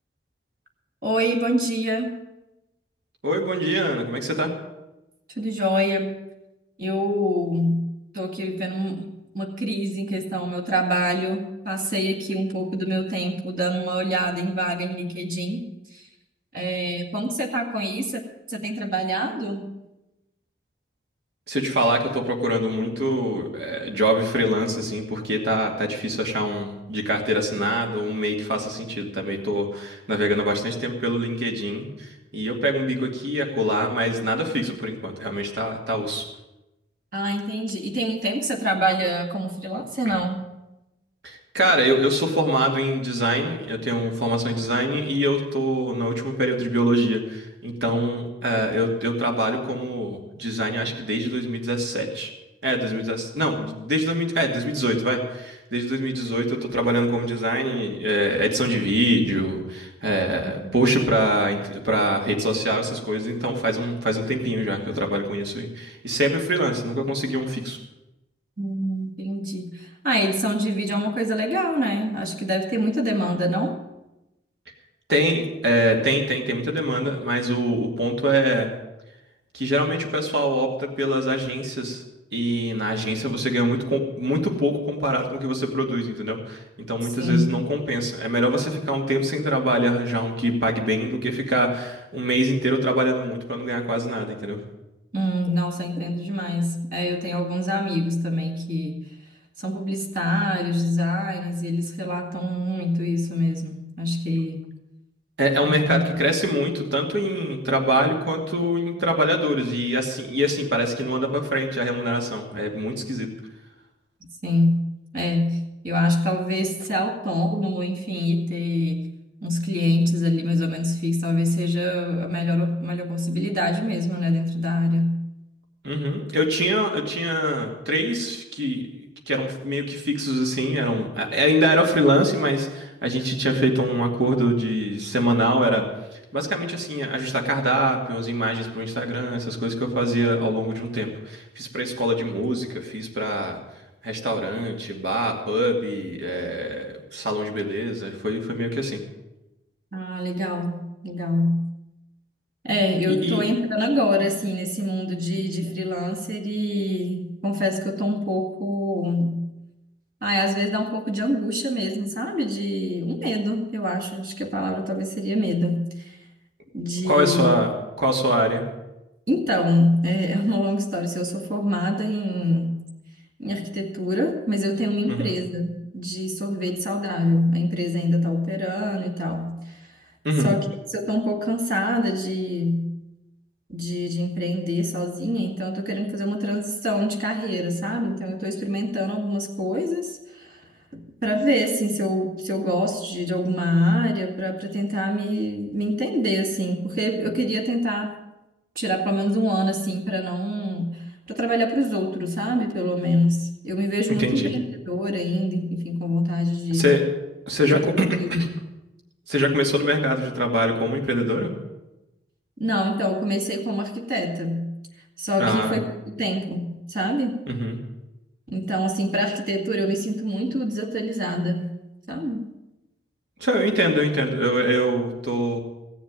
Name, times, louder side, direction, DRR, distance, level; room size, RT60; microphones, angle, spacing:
voice 1, 1.0-2.1 5.4-6.1 6.8-7.9 8.1-9.1 9.3-15.7 15.9-16.0 16.5-18.2 18.5-19.7 37.1-40.4 60.4-60.7 68.6-73.8 87.2-87.5 95.1-99.0 99.6-104.7 105.6-106.0 114.4-114.8 115.1-119.1 119.4-125.2 149.9-151.6 152.6-159.5 160.2-165.9 166.7-167.5 169.3-172.7 173.4-179.6 180.4-180.6 180.9-182.9 183.7-190.6 190.9-198.2 198.8-206.9 207.7-208.4 212.6-214.7 215.2-215.8 216.2-217.4 218.5-221.7 222.1-222.5, equal, 50° right, 3 dB, 2.1 m, -25 dB
voice 2, 3.2-4.5 21.5-36.2 41.2-52.3 52.6-67.8 75.1-78.7 79.5-82.0 82.3-94.6 105.4-113.3 125.8-135.8 136.1-143.6 144.0-149.0 153.1-153.4 167.0-167.7 168.0-168.6 175.1-175.4 180.2-180.6 204.2-204.6 206.7-207.0 207.5-208.5 209.3-211.5 215.4-215.8 217.5-217.8 223.4-225.6, equal, 70° right, 2 dB, 2.5 m, -24 dB
16.5 x 7.2 x 9.1 m, 0.94 s
head